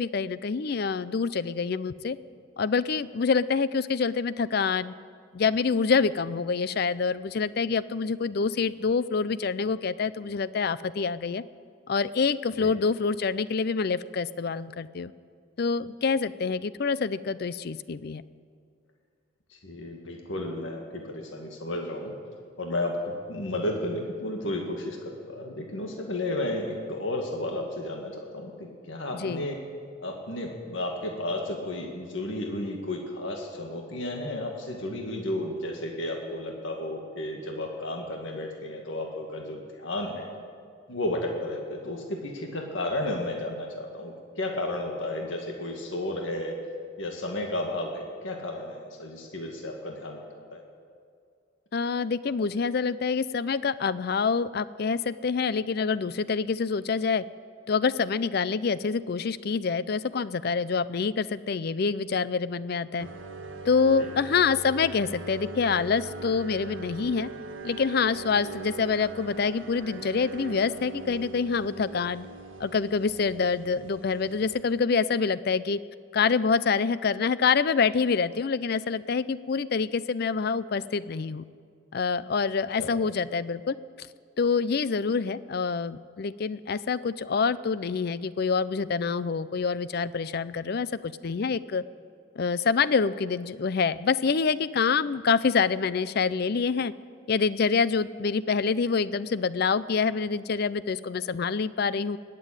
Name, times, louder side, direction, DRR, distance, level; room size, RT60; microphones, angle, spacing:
voice 1, 0.0-2.2 2.6-4.9 5.3-11.4 11.9-15.1 15.6-18.2 29.1-29.5 51.7-57.2 57.7-63.1 63.6-67.3 67.6-72.3 72.6-75.8 76.1-81.4 81.9-84.1 84.4-91.8 92.4-96.9 97.3-102.2, left 5 dB, 50° left, 17 dB, 0.4 m, -26 dB
voice 2, 19.5-22.1 22.6-23.0 23.3-29.5 30.0-40.3 40.9-46.6 47.0-50.3 50.5-50.6 64.0-64.1 82.8-82.9, left 1 dB, 70° left, 1 dB, 1.9 m, -33 dB
sound 1, 63.0-74.6, right 3 dB, 75° right, 1.5 m, -41 dB
20.5 x 7.7 x 8.8 m, 2.2 s
head